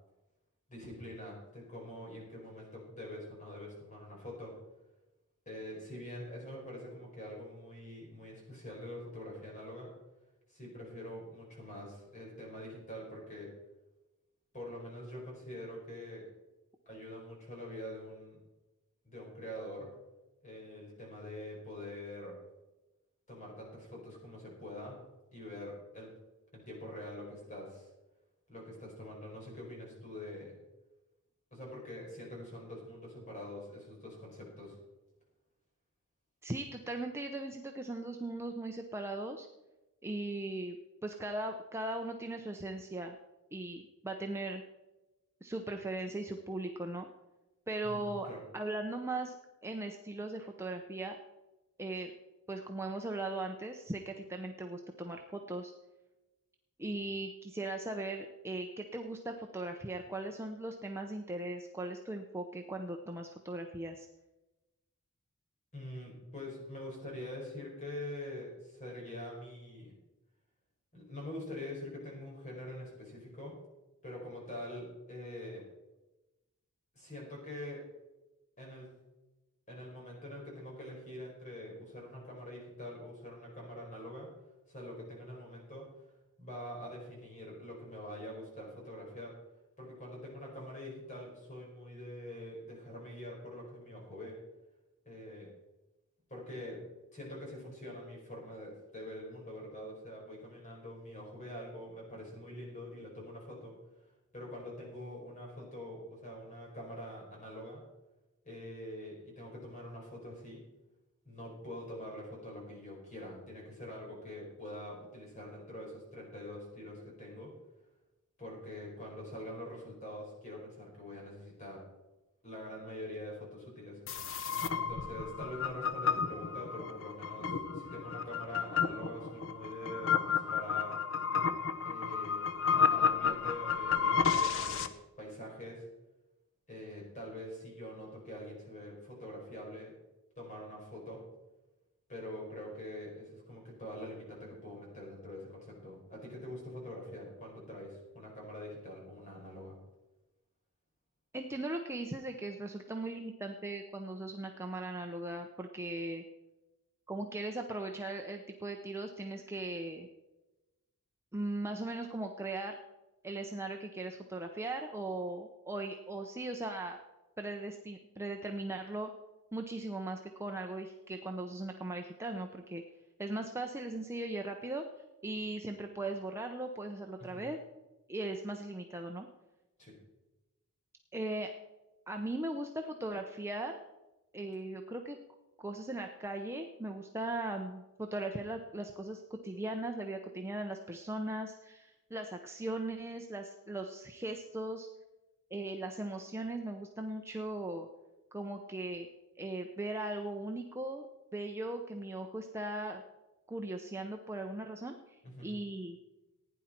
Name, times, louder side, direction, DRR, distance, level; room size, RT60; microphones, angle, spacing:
voice 1, 0.7-4.6 5.5-9.9 10.5-13.5 14.5-16.3 16.9-18.4 19.0-19.9 20.4-22.4 23.3-25.1 25.3-26.1 26.5-27.9 28.5-30.6 31.5-34.8 47.8-48.4 65.7-69.9 70.9-73.6 74.0-75.6 76.9-77.8 78.6-79.0 79.7-84.3 84.7-85.9 86.4-89.4 89.8-94.4 95.1-95.5 96.3-96.8 97.1-103.8 104.3-107.8 108.4-110.7 111.2-117.5 118.4-121.8 122.4-124.0 124.7-131.0 131.8-132.4 132.9-135.8 136.7-139.9 140.4-141.2 142.1-149.8 177.2-177.4 179.8-180.0 205.2-205.5, left 1 dB, 35° left, -2 dB, 5.2 m, -45 dB
voice 2, 36.4-39.5 40.0-40.8 41.0-43.2 43.5-44.6 45.4-47.1 47.7-48.3 48.5-49.4 49.6-51.2 51.8-52.1 52.5-55.7 56.8-64.1 151.3-156.2 157.1-160.1 161.3-162.8 163.2-167.0 167.4-169.1 169.5-172.8 173.2-174.8 175.2-177.6 178.1-179.3 181.1-181.5 182.1-183.8 184.3-185.2 185.6-194.9 195.5-197.9 198.3-199.1 199.4-201.1 201.3-203.0 203.5-206.0, right 2 dB, 10° right, 3 dB, 0.7 m, -39 dB
sound 1, 124.1-134.9, left 6 dB, 60° left, 0.8 m, -32 dB
15.5 x 9.8 x 4.5 m, 1.0 s
head